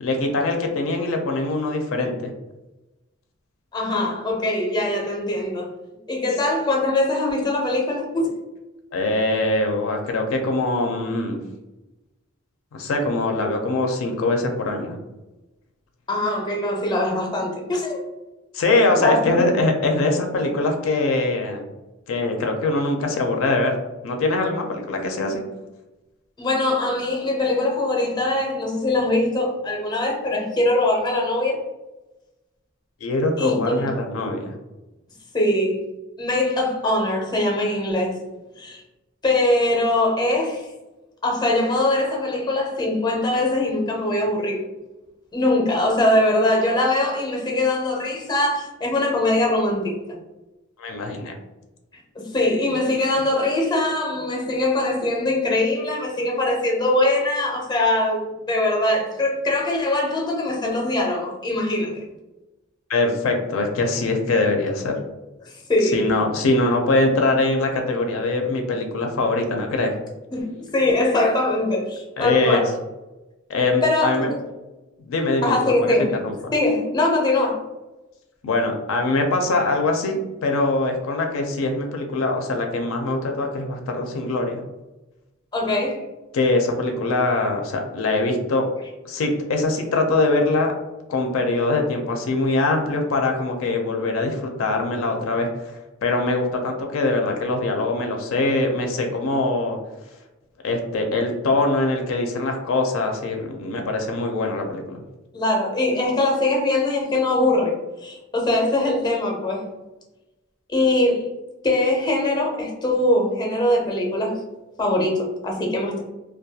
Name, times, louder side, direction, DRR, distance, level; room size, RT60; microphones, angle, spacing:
voice 1, 0.0-2.3 8.9-11.4 12.7-15.0 18.5-21.6 22.1-23.8 24.0-25.4 33.0-34.5 50.8-51.4 62.9-65.0 65.8-70.0 72.2-72.6 73.5-74.3 75.1-76.3 78.4-84.6 86.3-88.7 89.0-90.7 91.1-95.5 96.0-99.8 100.6-105.0, left 2 dB, 85° left, 3 dB, 0.4 m, -22 dB
voice 2, 3.7-5.7 6.1-8.3 16.1-18.0 19.0-19.5 26.4-31.6 33.4-33.9 35.3-35.8 36.2-38.2 38.6-38.8 39.2-40.7 41.2-44.6 45.3-50.2 51.9-62.1 65.7-66.1 70.3-70.5 70.7-72.7 73.8-74.3 75.4-76.1 76.5-77.6 85.5-86.0 105.3-109.7 110.7-111.2 111.6-114.3 114.8-116.0, left 1 dB, 20° left, 0 dB, 0.5 m, -22 dB
2.3 x 2.2 x 2.7 m, 1.0 s
head